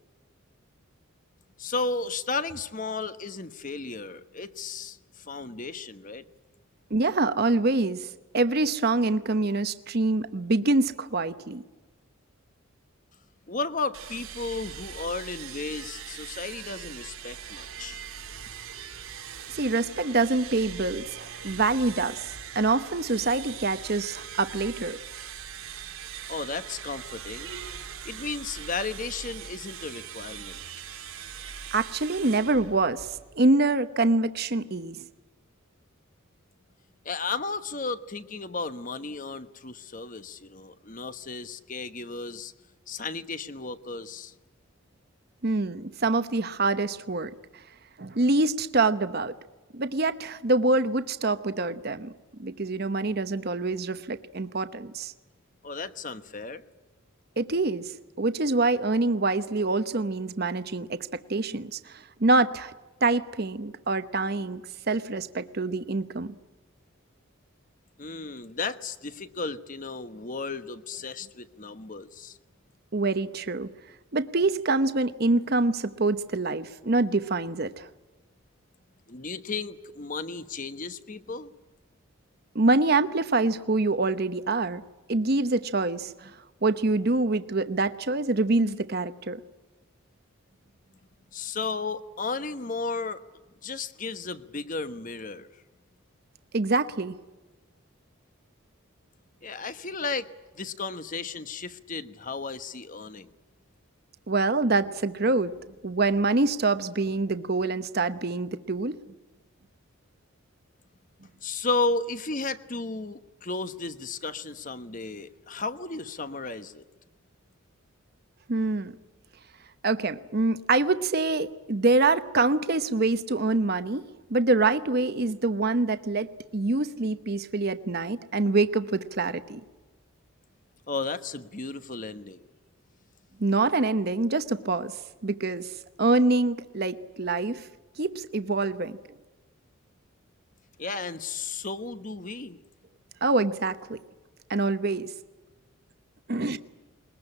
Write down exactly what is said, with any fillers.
So starting small isn't failure, it's foundation, right? Yeah, always. Every strong income, you know, stream begins quietly. What about people who earn in ways society doesn't respect much? See, respect doesn't pay bills, value does. And often society catches up later. Oh, that's comforting. It means validation isn't a requirement. Actually, never was. Inner conviction is. Yeah, I'm also thinking about money earned through service, you know, nurses, caregivers, sanitation workers. Hmm, some of the hardest work, least talked about. But yet, the world would stop without them because, you know, money doesn't always reflect importance. Oh, that's unfair. It is, which is why earning wisely also means managing expectations, not typing or tying self respect to the income. Hmm, that's difficult in a world obsessed with numbers. Very true. But peace comes when income supports the life, not defines it. Do you think money changes people? Money amplifies who you already are. It gives a choice. What you do with with that choice reveals the character. So, earning more just gives a bigger mirror. Exactly. Yeah, I feel like this conversation shifted how I see earning. Well, that's a growth. When money stops being the goal and start being the tool. So, if we had to close this discussion someday, how would you summarize it? Okay, mm, I would say there are countless ways to earn money, but the right way is the one that let you sleep peacefully at night and wake up with clarity. Oh, that's a beautiful ending. Not an ending, just a pause, because earning, like life, keeps evolving. Yeah, and so do we. Oh, exactly. And always.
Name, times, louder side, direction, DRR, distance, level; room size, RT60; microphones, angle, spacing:
voice 1, 1.6-6.2 13.5-18.0 26.3-27.5 28.0-30.6 37.0-42.5 42.9-44.3 55.6-56.6 68.0-72.4 79.1-81.5 91.3-93.2 93.6-95.5 99.4-100.3 100.6-103.3 111.4-116.8 130.9-132.5 140.8-142.6, left 3 dB, 40° left, 12 dB, 1.1 m, -34 dB
voice 2, 6.9-8.1 8.3-11.6 19.5-22.3 22.5-25.0 31.7-35.0 45.4-47.3 48.0-49.3 49.7-52.1 52.4-55.1 57.4-57.9 58.2-62.7 63.0-64.6 64.9-66.3 72.9-73.7 74.1-77.9 82.5-84.8 85.1-86.3 86.6-89.4 96.5-97.1 104.3-105.5 105.8-109.0 118.5-118.9 119.8-124.0 124.3-129.6 133.4-135.0 135.2-135.7 136.0-137.7 138.0-139.0 143.2-144.0 144.5-145.1 146.3-146.6, right 3 dB, 50° right, 11 dB, 0.9 m, -25 dB
sound 1, 13.9-33.4, right 8 dB, 90° right, 2.4 m, -41 dB
21.0 x 21.0 x 9.9 m, 1.2 s
head